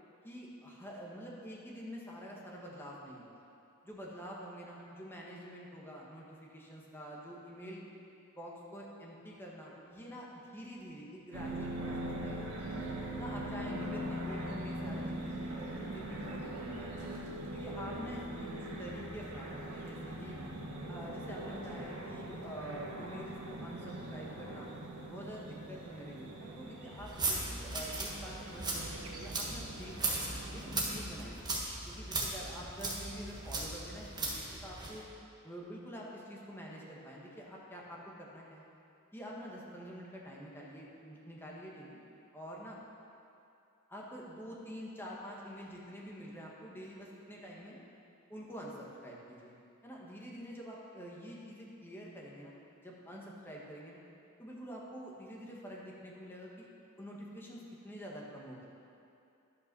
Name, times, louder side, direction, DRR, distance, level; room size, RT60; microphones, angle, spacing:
voice 1, 0.2-3.4 3.8-7.8 8.3-10.3 10.5-12.5 13.1-17.0 17.5-20.4 20.9-24.7 25.1-30.1 30.5-31.5 31.8-35.1 35.4-38.7 39.1-42.0 42.3-42.8 43.9-47.8 48.3-49.5 49.8-54.0 54.4-56.7 57.0-58.7, equal, 10° left, -4 dB, 1.4 m, -47 dB
sound 1, 11.3-31.0, right 1 dB, 90° right, 1.5 m, -42 dB
sound 2, 27.0-35.0, right 2 dB, 20° right, 1.3 m, -38 dB
11.5 x 5.6 x 6.1 m, 2.6 s
head